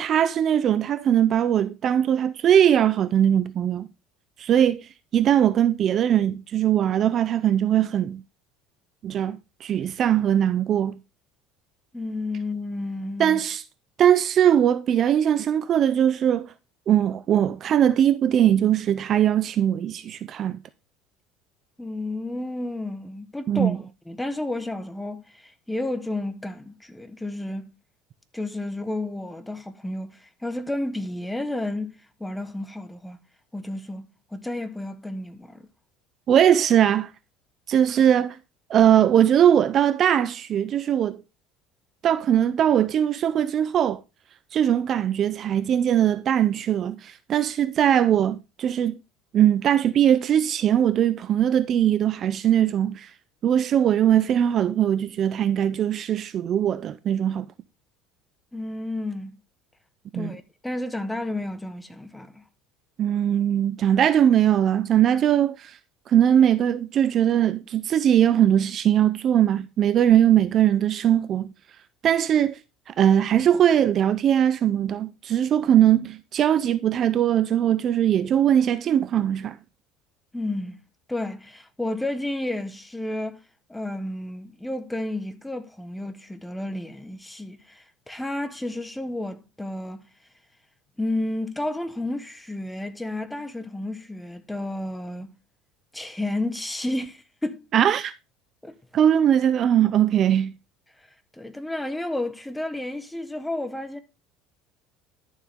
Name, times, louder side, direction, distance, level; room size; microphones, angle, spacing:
voice 1, 0.0-3.9 4.4-4.9 5.1-8.2 9.0-11.0 13.2-13.6 14.0-16.5 16.9-20.6 23.5-23.8 36.3-37.1 37.7-38.4 38.7-41.2 42.0-44.0 44.5-49.0 49.3-53.1 53.4-57.5 60.1-60.3 63.0-65.8 66.1-71.5 72.0-72.6 73.0-79.6 97.7-98.1 98.9-100.5, right 10 dB, 40° right, 0.6 m, -20 dB
voice 2, 11.9-13.4 21.8-27.7 28.3-31.9 32.2-33.2 33.5-35.7 58.5-59.3 60.1-62.4 80.3-80.8 81.1-83.4 83.7-90.0 91.0-95.3 95.9-97.7 98.6-98.8 101.3-104.0, left 1 dB, 5° left, 1.2 m, -31 dB
11.5 x 7.2 x 3.7 m
cardioid pair, 130°, 0 cm